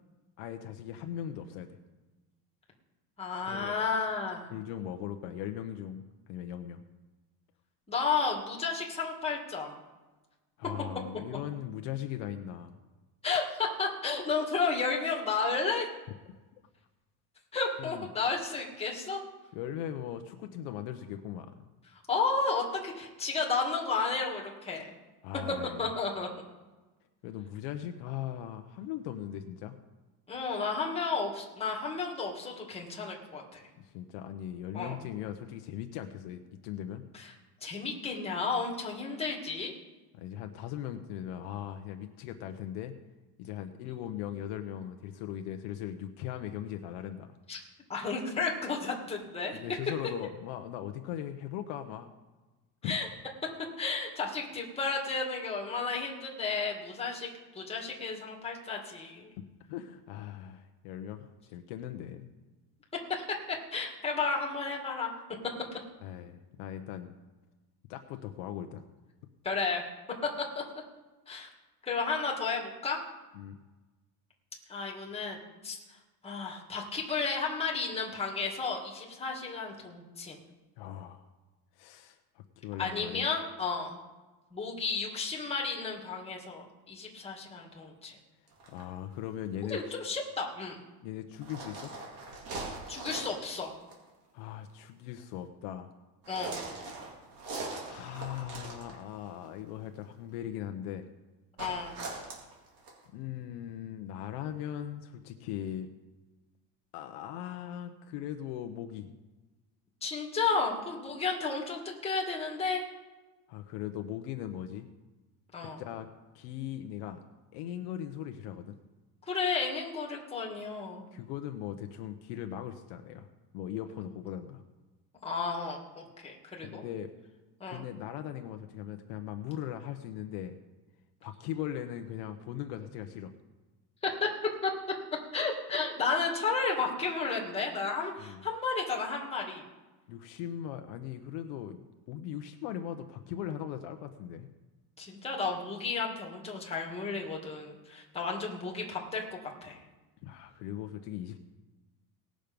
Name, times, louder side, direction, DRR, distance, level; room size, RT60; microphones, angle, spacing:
voice 1, 0.4-1.7 3.4-3.8 4.5-6.8 10.6-12.8 17.8-18.1 19.5-21.7 25.2-25.8 27.2-29.8 33.8-37.1 40.1-42.9 43.4-47.4 49.5-52.1 52.8-53.0 59.7-62.3 66.0-67.1 67.9-68.8 73.3-73.6 80.8-81.3 81.7-83.3 88.7-89.9 91.0-91.9 94.3-95.9 97.9-101.1 103.1-105.9 106.9-109.1 113.5-114.9 115.8-116.1 116.3-117.2 117.5-118.8 121.1-123.3 123.5-124.6 126.6-127.1 127.7-130.6 131.2-133.3 138.2-138.4 140.1-144.5 150.2-151.4, left 11 dB, 60° left, 6 dB, 0.9 m, -39 dB
voice 2, 3.2-4.5 7.9-9.7 13.2-15.9 17.5-19.2 22.1-24.9 25.8-26.3 30.3-33.6 34.7-35.0 37.1-37.3 37.6-39.7 47.5-47.6 47.9-49.6 52.8-53.1 53.8-57.3 57.5-59.3 63.1-63.3 63.7-65.1 69.4-69.8 70.4-70.5 71.3-71.5 71.8-73.0 74.7-75.4 75.6-75.8 76.2-80.4 82.8-84.0 84.5-88.2 89.7-90.8 92.9-93.7 96.3-96.6 101.6-102.0 110.0-112.8 115.5-115.8 119.3-121.1 125.2-125.8 126.2-126.8 127.6-127.8 134.2-134.3 134.6-134.7 135.3-139.6 145.0-149.8, left 4 dB, 15° left, -1 dB, 1.9 m, -32 dB
sound 1, 88.5-88.8 91.3-93.4 93.8-94.1 96.2-99.3 101.6-103.0, right 3 dB, 50° right, 3.4 m, -41 dB
18.5 x 6.4 x 5.2 m, 1.2 s
cardioid pair, 155°, 45 cm